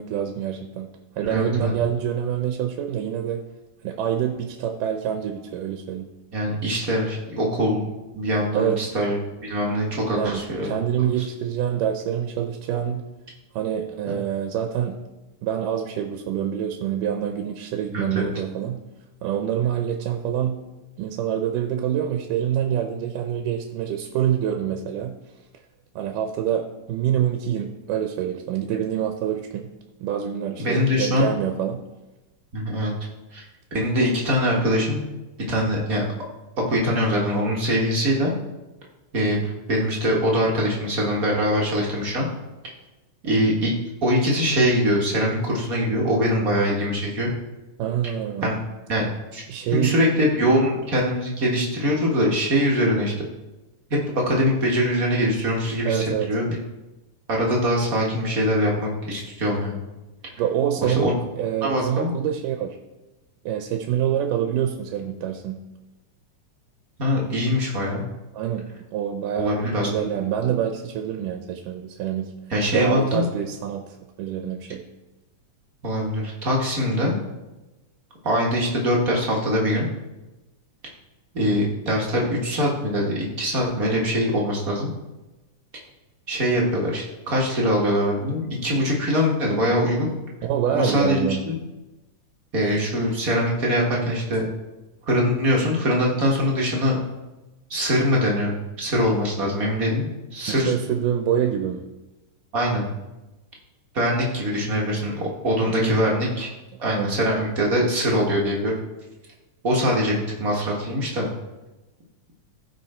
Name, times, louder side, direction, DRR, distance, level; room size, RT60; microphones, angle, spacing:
voice 1, 0.0-3.4 3.8-6.1 8.5-8.8 10.1-13.1 13.5-15.0 15.4-18.8 19.2-20.6 21.0-25.2 26.0-29.7 30.0-31.8 47.8-48.5 49.5-50.0 55.9-56.3 60.4-61.1 61.4-62.8 63.5-65.6 68.3-68.7 68.9-69.6 69.9-72.3 72.7-74.8 90.4-91.5 100.5-101.8 105.6-106.1 106.7-107.2, right 9 dB, 90° right, 5 dB, 2.3 m, -26 dB
voice 2, 1.2-1.7 6.3-7.8 8.1-10.7 17.9-18.3 30.6-31.3 32.5-32.9 33.3-33.4 33.7-35.0 35.4-36.0 36.6-38.3 39.1-42.3 43.2-43.7 44.0-47.3 48.4-48.6 48.9-49.4 49.7-53.1 53.9-56.6 57.3-59.7 60.8-61.1 61.6-62.1 67.0-68.0 69.3-70.1 72.5-73.3 75.8-77.2 78.2-79.9 81.3-84.9 86.3-90.1 90.7-91.6 92.5-94.5 95.1-97.0 97.7-100.7 102.5-102.9 103.9-106.5 106.8-108.7 109.6-111.3, equal, 40° right, -3 dB, 1.4 m, -23 dB
15.0 x 5.2 x 4.3 m, 1.1 s
omnidirectional pair, 3.7 m